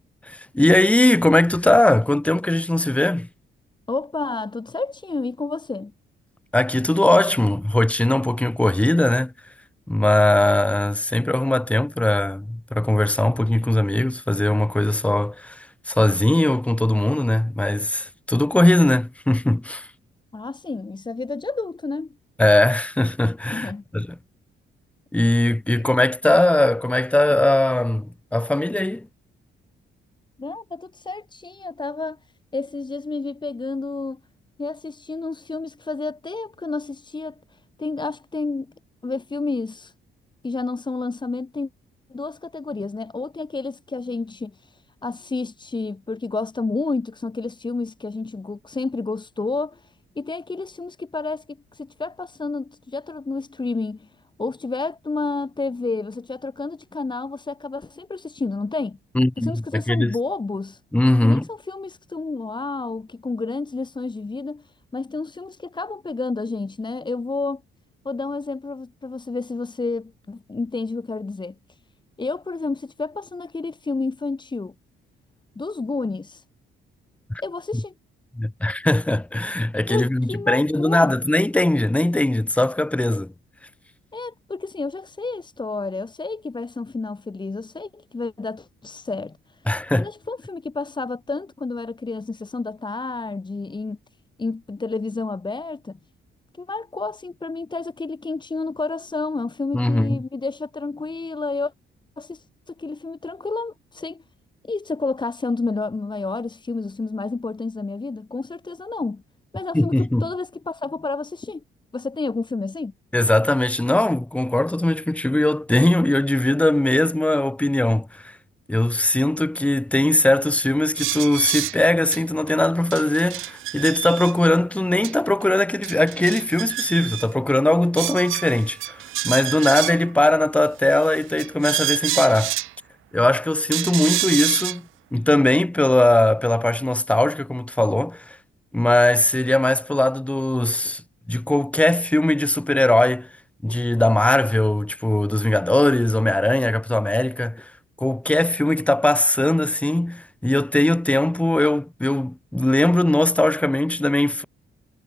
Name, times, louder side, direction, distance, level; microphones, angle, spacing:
voice 1, 0.3-3.3 6.5-9.3 9.9-19.9 22.4-24.2 25.1-29.1 59.1-60.1 60.9-61.5 77.3-77.4 77.7-77.8 78.3-83.3 89.7-90.1 99.7-100.2 109.7-110.3 113.1-118.4 118.7-132.5 133.1-138.4 138.7-141.0 141.3-143.3 143.6-147.7 148.0-154.4, left 1 dB, 5° left, 1.3 m, -20 dB
voice 2, 3.9-5.9 20.3-22.1 23.5-23.8 25.7-25.9 30.4-32.2 32.5-34.2 34.6-38.7 39.0-39.9 40.4-41.7 42.1-54.1 54.4-59.0 59.4-60.8 61.2-67.6 68.0-71.5 72.2-74.7 75.6-76.4 77.4-77.9 79.9-81.2 84.1-89.6 90.0-94.0 94.4-96.0 96.6-101.7 102.2-104.2 104.6-109.2 109.5-111.6 111.9-112.9, left 3 dB, 25° left, 2.4 m, -30 dB
sound 1, 121.0-121.8 122.1-122.2 122.5-122.6 122.9-124.3 125.0-125.1 125.4-125.5 125.8-127.3 128.0-130.1 130.9-132.7 133.7-134.8, right 16 dB, 90° right, 2.9 m, -27 dB
cardioid pair, 90°, 20 cm